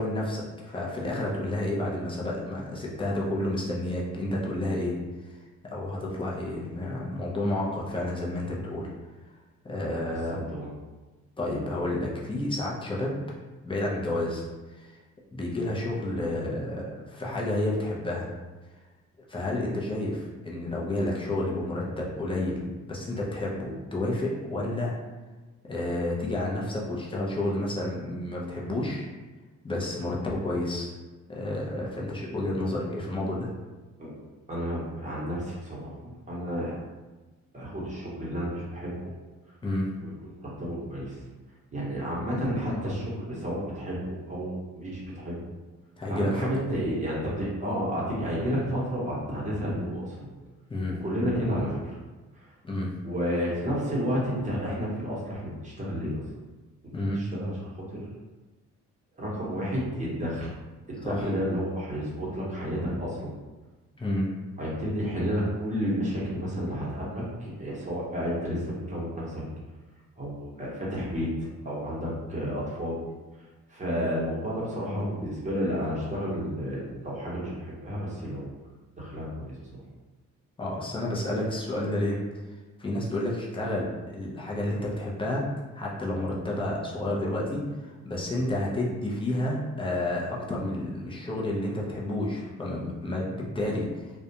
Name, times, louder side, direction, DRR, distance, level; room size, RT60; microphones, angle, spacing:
voice 1, 0.0-5.0 5.6-8.9 9.6-10.4 11.4-13.2 13.6-14.4 14.8-14.9 15.3-18.3 19.3-25.0 25.6-29.1 29.6-30.9 31.3-33.5 39.6-39.9 46.0-46.5 50.7-51.0 52.6-52.9 56.9-57.2 61.0-61.3 64.0-64.3 80.6-82.2 82.8-85.5 85.7-93.9, left 1 dB, 15° left, -4 dB, 0.6 m, -30 dB
voice 2, 34.5-36.8 37.5-38.9 40.0-41.2 41.7-45.4 46.1-50.3 51.0-51.9 52.3-52.5 53.0-56.2 57.1-58.1 59.2-60.5 60.9-63.3 64.6-69.4 70.2-73.0 73.7-78.5 79.0-79.8, equal, 25° right, -6 dB, 0.9 m, -31 dB
2.3 x 2.2 x 2.8 m, 1.2 s
cardioid pair, 90°, 30 cm